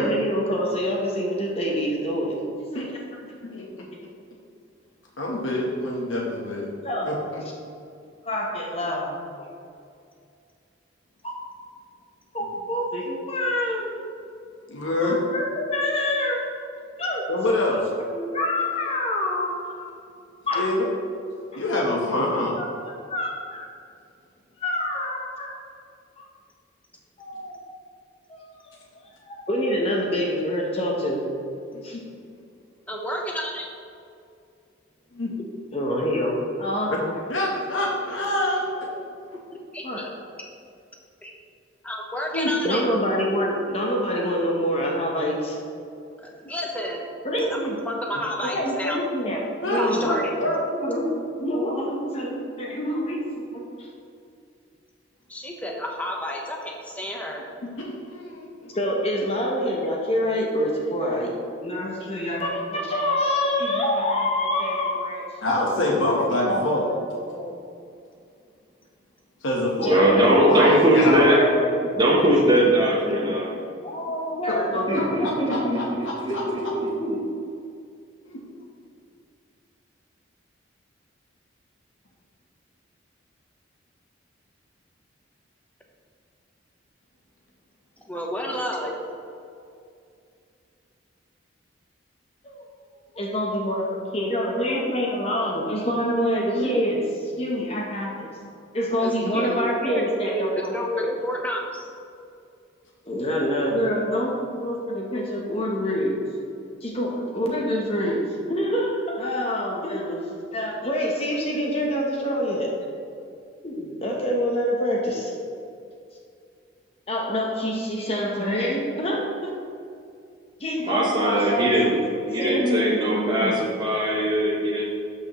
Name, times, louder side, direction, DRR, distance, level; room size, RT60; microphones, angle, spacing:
voice 1, 0.0-2.8 6.8-7.2 8.2-9.2 12.3-13.9 15.0-16.4 17.0-17.2 17.7-17.8 18.1-19.9 20.5-20.7 21.5-21.6 22.6-22.7 23.1-23.7 24.6-25.5 26.2-26.3 27.2-27.6 28.3-28.4 29.3-31.2 31.8-32.0 35.4-35.5 35.7-37.2 39.8-40.0 42.6-45.6 47.2-47.8 48.5-50.1 50.7-51.1 51.4-53.9 58.7-61.3 61.6-65.2 66.0-67.5 69.8-70.3 71.4-72.2 72.5-72.6 73.1-73.6 73.8-77.4 92.4-92.6 93.1-98.4 98.7-101.1 103.1-106.2 106.8-112.7 113.6-115.3 117.1-119.5 120.6-122.0 122.4-123.7, equal, 30° left, -1 dB, 0.9 m, -26 dB
voice 2, 2.7-3.7 5.2-6.7 7.0-7.1 14.7-15.2 17.3-17.8 20.5-20.9 21.6-22.6 31.9-32.0 35.1-35.3 36.9-37.0 37.3-38.9 42.3-42.5 49.6-50.6 57.8-58.5 65.4-66.8 69.4-70.0 70.4-71.5 74.4-74.5 74.9-76.7 78.2-78.4, left 1 dB, 90° left, -2 dB, 1.2 m, -26 dB
voice 3, 32.9-33.7 39.5-40.1 41.2-41.3 41.8-42.8 46.2-47.0 47.5-47.6 47.9-49.0 49.7-50.3 55.3-57.4 88.0-88.9 99.0-101.8, equal, 10° left, 0 dB, 0.9 m, -30 dB
voice 4, 69.8-71.4 72.0-73.5 74.9-77.2 120.8-124.8, right 1 dB, 20° right, -4 dB, 1.0 m, -21 dB
12.0 x 5.7 x 3.1 m, 2.4 s
head